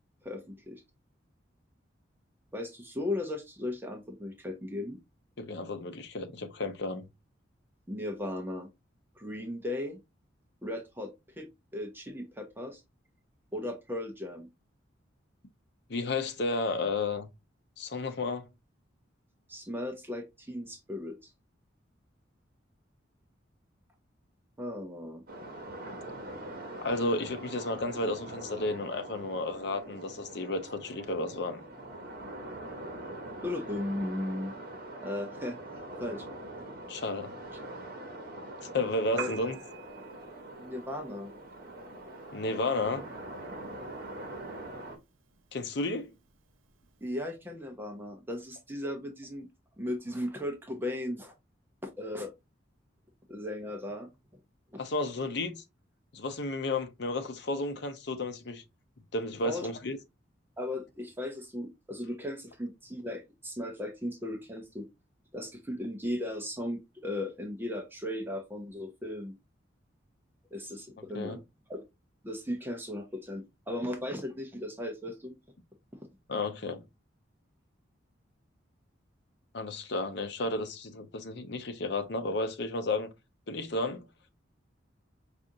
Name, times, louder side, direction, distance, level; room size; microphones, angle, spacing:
voice 1, 0.2-0.8 2.5-5.0 7.9-8.7 9.2-10.0 10.6-11.1 11.4-11.5 11.7-12.8 13.5-14.5 19.5-21.3 24.6-25.2 33.4-34.5 35.0-35.6 36.0-36.3 39.1-39.4 40.6-41.3 47.0-49.5 49.8-51.3 51.8-52.3 53.3-54.1 54.7-54.8 59.4-59.7 60.6-64.8 65.3-69.3 70.5-71.4 71.7-71.8 72.2-75.3, left 1 dB, 10° right, 0.6 m, -36 dB
voice 2, 5.4-7.1 15.9-17.3 17.8-18.5 26.8-31.6 36.9-37.3 38.6-39.6 42.3-43.1 45.5-46.1 54.8-55.6 56.1-58.6 59.1-60.0 71.1-71.4 76.3-76.8 79.5-83.1 83.5-84.1, left 2 dB, 60° left, 0.6 m, -32 dB
sound 1, 25.3-45.0, right 1 dB, 50° right, 1.0 m, -43 dB
Piano, 39.1-47.1, right 7 dB, 85° right, 0.6 m, -49 dB
4.9 x 2.5 x 2.7 m
head